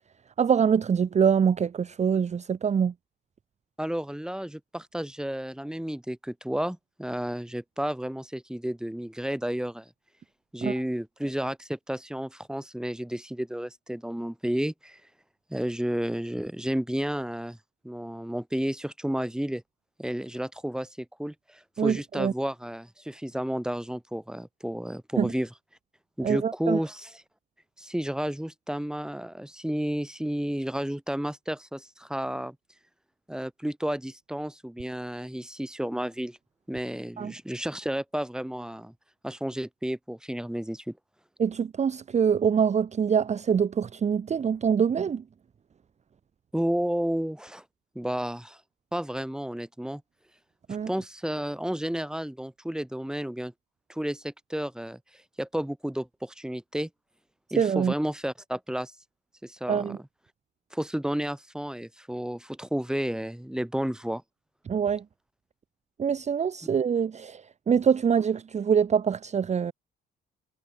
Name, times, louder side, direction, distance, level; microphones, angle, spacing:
voice 1, 0.4-2.9 10.6-10.7 21.8-22.3 25.2-25.3 26.2-26.8 37.2-37.3 41.4-45.2 50.7-50.9 57.6-57.9 59.7-60.0 64.7-65.0 66.0-69.7, right 7 dB, 35° right, 0.7 m, -24 dB
voice 2, 3.8-9.9 10.5-15.0 15.5-17.6 17.8-19.6 20.0-25.5 26.2-27.2 27.8-32.6 33.3-36.4 36.7-38.9 39.2-40.9 46.5-47.6 48.0-48.6 48.9-50.0 50.9-53.5 53.9-55.0 55.4-56.9 57.5-58.9 59.4-60.0 60.7-64.2, equal, 5° right, 3.7 m, -32 dB
cardioid pair, 90°, 20 cm